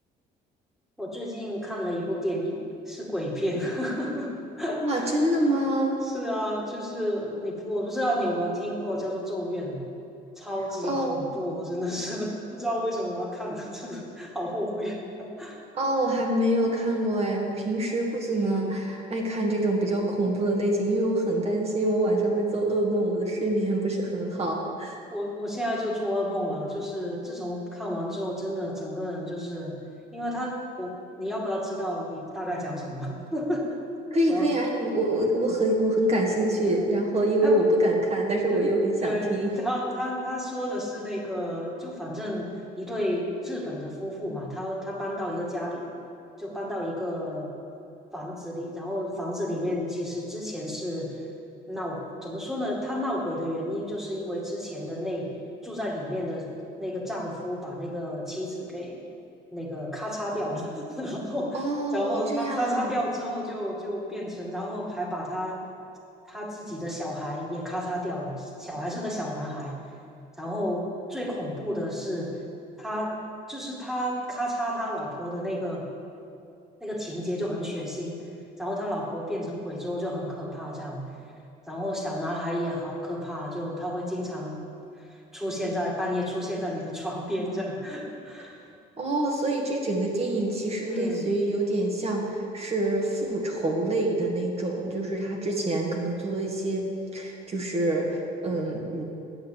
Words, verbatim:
我最近看了一部电影，是鬼片。哇，真的吗？是啊，就是你，我不知道你有没有听过，叫做《咒怨》，超级恐哦怖，我真的是不知道为什么我要看了，真的好后悔。哦，我还没有看过哎，我平时不怎么爱看这种比较恐怖的类型，因为我很担心我晚上会做噩梦，我的睡眠不是很好。我我现在就做噩梦了，就是自从看完之后，真的整个人就是，因为他我你要不要知道你大概讲什么？可以可以啊，你我我我很我很感兴趣，然后因为我不敢看，但是我又很想对，听。他他他说的是那个，就反正一对日本的夫妇嘛，他他搬到一个家里，就搬到一个房子里，然后房子里面其实之前是闹，怎么说呢？他闹鬼的原因就是因为之前的那住在里面的那个丈夫把那个妻子给那个咔嚓掉了，然后然哦，这后他咔嚓样，掉之后就就变成，然后还把他他自己的小孩也咔嚓掉了，小孩是个小男孩，然后最恐怖的是他就是他咔嚓他老婆的那个那个情节就很血腥，然后他老婆变成鬼之后就很可怕这样，然后小男孩也好可怕，就他会经常出现在半夜出现在你的床边这样，哦，所以这整个电影其实类似于嗯有点像是复仇类的那种，就是他之前可能做了一些，就是嗯嗯。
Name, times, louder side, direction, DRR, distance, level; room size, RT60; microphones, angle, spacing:
voice 1, 1.0-5.3 6.0-9.8 10.4-15.6 18.3-18.7 25.1-29.8 30.1-33.8 34.3-34.5 36.7-36.8 37.4-37.6 38.5-38.7 39.0-45.9 46.4-47.5 48.1-51.2 51.7-55.3 55.6-56.5 56.8-59.0 59.5-65.6 66.3-69.8 70.4-72.4 72.8-73.2 73.5-75.9 76.8-78.2 78.6-81.1 81.7-84.6 85.0-88.6 90.9-91.2, equal, ahead, -2 dB, 2.2 m, -31 dB
voice 2, 4.8-6.0 10.8-11.2 15.7-25.0 34.1-39.5 61.5-62.9 89.0-96.8 97.1-99.0, right 1 dB, 35° right, 0 dB, 2.2 m, -26 dB
9.4 x 7.9 x 7.5 m, 2.6 s
cardioid pair, 110°, 17 cm